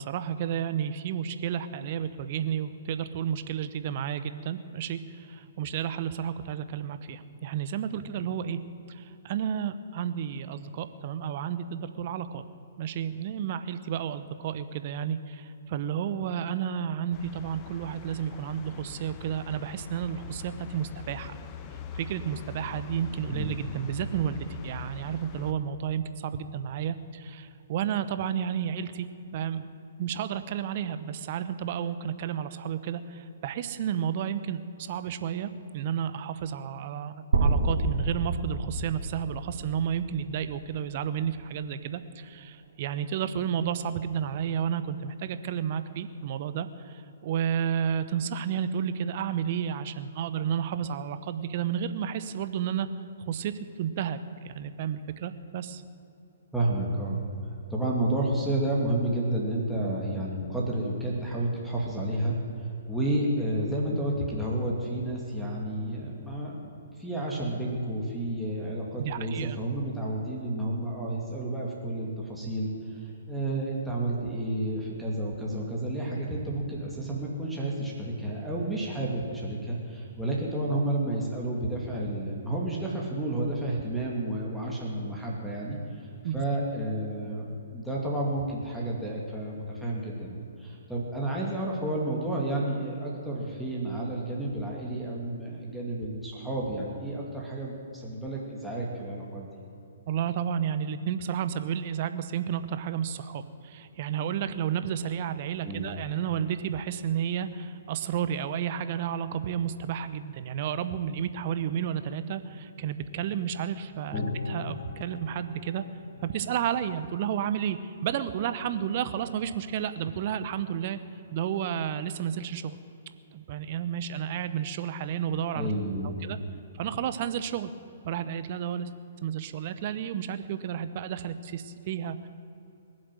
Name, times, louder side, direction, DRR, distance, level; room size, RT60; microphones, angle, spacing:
voice 1, 0.0-8.6 8.9-12.4 12.8-21.3 21.9-29.1 29.3-29.6 30.0-52.9 53.3-55.8 69.0-69.6 86.2-86.4 100.1-114.2 114.5-115.8 116.2-121.0 121.3-122.8 123.3-125.7 126.0-126.4 126.7-127.7 128.0-128.9 129.2-132.3, right 9 dB, 45° right, 12 dB, 0.9 m, -31 dB
sound 1, 17.1-25.5, left 6 dB, 30° left, 1.1 m, -43 dB
sound 2, 37.3-41.3, right 3 dB, 70° right, 2.5 m, -29 dB
voice 2, 56.5-57.2 57.7-86.0 86.3-99.5 105.6-105.9 114.1-114.3 125.5-126.2, right 1 dB, ahead, -5 dB, 2.5 m, -31 dB
sound 3, 114.1-117.5 117.8-117.9, left 6 dB, 60° left, 0.7 m, -41 dB
20.5 x 7.7 x 9.1 m, 2.7 s
figure-of-eight pair, 125°, 0 cm